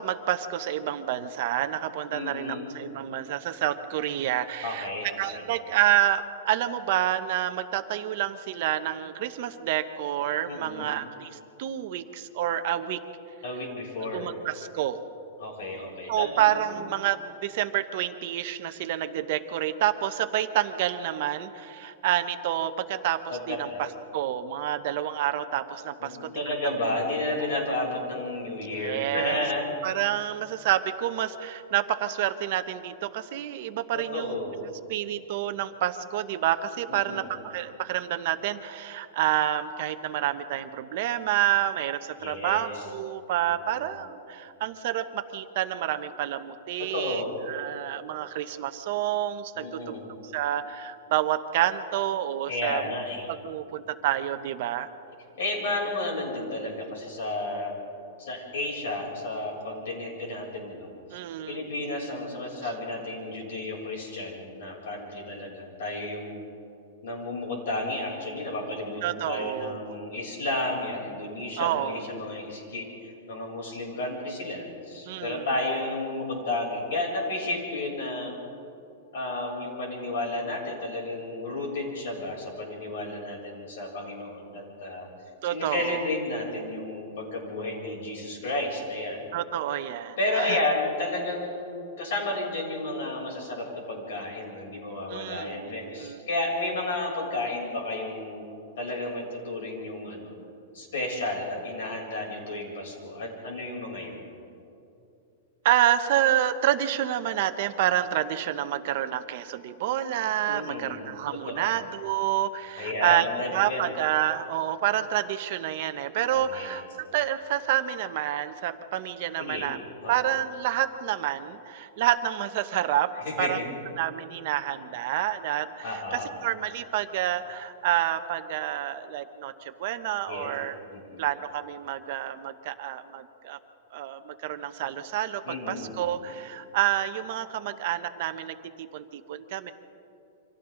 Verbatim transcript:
magpasko sa ibang bansa, nakapunta na rin ako sa Mm. ibang bansa, sa South Korea. Okey, Saka okey. nag ah, alam mo ba na magtatayo lang sila ng Christmas decor mga at Mm. least two weeks or a week A week bago before. magpasko. Okey, okey. So, Tal parang mga December twenty-ish na sila nagde-decorate tapos sabay tanggal naman, ah, nito pagkatapos din ng Pagka Pasko, mga dalawang araw tapos ng Pasko Hmm, talaga tinitignan ba? Hindi na pinapaabot ng New Year. Yes, parang masasabi ko mas napakasuwerte natin dito kasi iba pa rin yung Totoo. espiritu ng Pasko, 'di ba? Kasi parang Mm. napapaki pakiramdam natin, um, kahit na marami tayong problema, mahirap sa Yes. trabaho pa, parang ang sarap makita na maraming palamuti, Totoo. ah, mga Christmas songs nagtutugtog Mm. sa bawat kanto o Kaya sa nga, eh. 'pag pumupunta tayo, 'di ba? Eh, paano mo naman din talaga kasi sa sa Asia, sa kontinente natin ano, Mm. Pilipinas ang sa masasabi nating Judeo-Christian na country talaga. Tayo yung namumukod-tangi actually napapalibutan tayo ng Totoo. Islam, 'yan Indonesia, Malaysia, Oo. mga iski mga Muslim country sila. Pero Mm. tayo yung namumukod-tangi. Kaya na-appreciate ko yun na, um, yung paniniwala natin talagang rooted siya ba sa paniniwala natin sa Panginoon at, ah, Totoo. sine-celebrate natin yung pagkabuhay ni Jesus Christ, ayan. Totoo 'yan. Pero ayan, talagang kasama rin diyan yung mga masasarap na pagkain 'no, hindi mawawala 'yan. Me Mm. kaya may mga pagkain ba kayong talagang maituturing niyong ano, special at inihahanda niyo tuwing Pasko at ano yung mga yun? Ah, sa tradisyon naman natin parang tradisyon na magkaroon ng queso de bola, magkaroon ng Mm, totoo. hamonado, ah, Ayan, 'di ba 'pag, nami-memorize ah ko. oo, parang tradisyon na 'yan, eh. Pero sa Yes. ta sa sa'min naman, sa pamilya naman namin, Sige, oo. parang lahat naman, lahat ng masasarap parang gusto namin hinahanda lahat. Kasi Oo. normally 'pag, ah, ah, 'pag, ah, like Noche Buena Yes, or mm. plano kaming mag, ah, magka ah, mag, ah, ah, magkaroon ng salo-salo 'pag Mm. Pasko, ah, yung mga kamag-anak namin nagtitipon-tipon kami.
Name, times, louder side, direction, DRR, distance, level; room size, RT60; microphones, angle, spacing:
voice 1, 0.0-4.9 5.2-13.0 14.1-15.0 16.1-26.4 28.7-29.4 29.8-34.4 34.9-50.0 50.2-52.9 53.3-54.9 61.1-61.6 69.0-69.9 71.6-72.0 75.1-75.4 85.4-86.1 89.3-90.6 95.1-96.2 105.6-116.8 117.1-119.8 120.1-123.1 123.4-123.6 124.0-130.7 131.2-133.6 133.9-139.7, right 12 dB, 45° right, 9 dB, 0.9 m, -28 dB
voice 2, 2.1-2.7 4.6-5.4 10.5-10.9 13.4-14.3 15.4-16.8 23.3-23.8 26.0-29.7 33.9-34.5 36.9-37.3 42.2-42.8 43.5-43.9 46.9-47.3 49.5-50.1 52.5-53.3 55.4-57.7 58.2-61.2 61.5-66.4 67.0-78.4 79.1-85.1 85.5-89.3 90.2-98.4 98.8-100.3 100.7-104.2 110.5-111.0 111.5-111.7 112.8-113.9 116.3-116.7 119.4-119.7 120.0-120.1 123.2-123.7 125.8-126.3 130.3-130.5 130.9-131.2 135.4-136.1, left 2 dB, 65° left, -1 dB, 7.1 m, -32 dB
29.0 x 25.0 x 3.8 m, 2.7 s
supercardioid pair, 175°, 0 cm